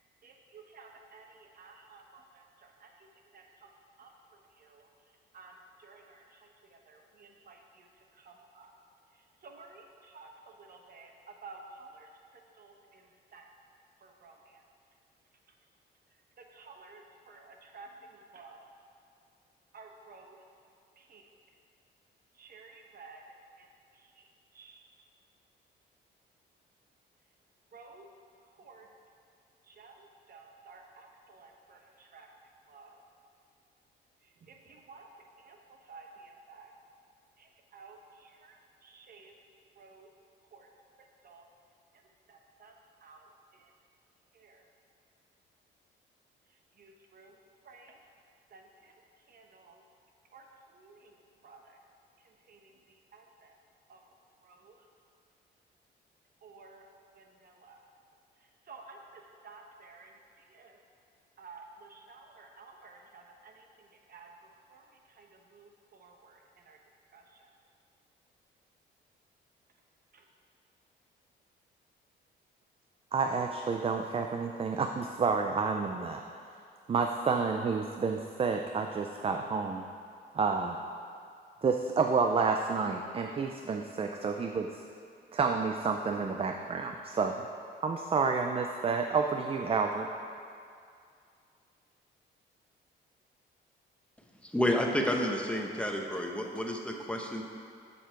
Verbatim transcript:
If you have any aha moments or anything that comes up for you um, during our time together, we invite you to come up. So we're going to talk a little bit about colors, crystals, and scents for romance. The colors for attracting love are rose, pink, cherry red, and peach. Rose quartz gemstones are excellent for attracting love. If you want to amplify the effect, pick out heart-shaped rose quartz crystals and set them out in pairs. Use room spray, scented candles, or cleaning products containing the essence of rose or vanilla. So I'm going to stop there and see if uh, Lachelle or Albert have anything to add before we kind of move forward in our discussion. I actually don't have anything. I'm sorry, I'm in that. My son, who's been sick, I just got home uh, this, uh, well, last night, and he's been sick, so he was telling me something in the background. So I'm sorry I missed that. Over to you, Albert. Wait, I think I'm in the same category. What What is the question?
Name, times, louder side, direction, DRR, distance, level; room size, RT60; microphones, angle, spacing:
voice 1, 0.2-2.9 3.3-3.7 4.0-4.1 4.6-4.9 5.3-6.5 6.9-7.9 8.2-8.7 9.4-11.1 11.4-12.1 12.6-13.0 13.3-13.5 14.0-14.6 16.4-18.6 19.7-20.4 21.0-21.2 22.4-23.2 23.6-23.7 24.2-24.3 24.5-24.8 27.7-28.1 28.6-28.9 29.7-32.3 32.7-33.0 34.5-35.1 35.4-35.6 35.9-36.7 37.4-38.5 38.8-39.3 39.8-40.1 40.5-40.7 41.2-41.4 42.3-42.7 43.0-43.3 44.3-44.6 46.8-47.3 47.6-48.0 48.5-48.9 49.3-49.8 50.3-50.4 50.7-51.1 51.4-51.8 52.5-52.6 53.1-53.5 53.9-54.0 54.4-54.8 56.4-56.9 57.2-57.8 58.7-60.1 60.5-60.8 61.4-64.3 64.7-64.9 65.2-65.3 65.5-66.8 67.1-67.2 70.1-70.2, right 4 dB, 50° right, 2 dB, 1.0 m, -53 dB
voice 2, 73.1-76.2 76.9-79.8 80.3-80.8 81.6-84.8 85.3-87.5 87.8-90.1, right 5 dB, 30° right, 4 dB, 0.4 m, -30 dB
voice 3, 94.4-97.5, left 1 dB, 5° left, 1 dB, 0.9 m, -30 dB
7.3 x 6.9 x 4.6 m, 2.3 s
cardioid pair, 90°, 20 cm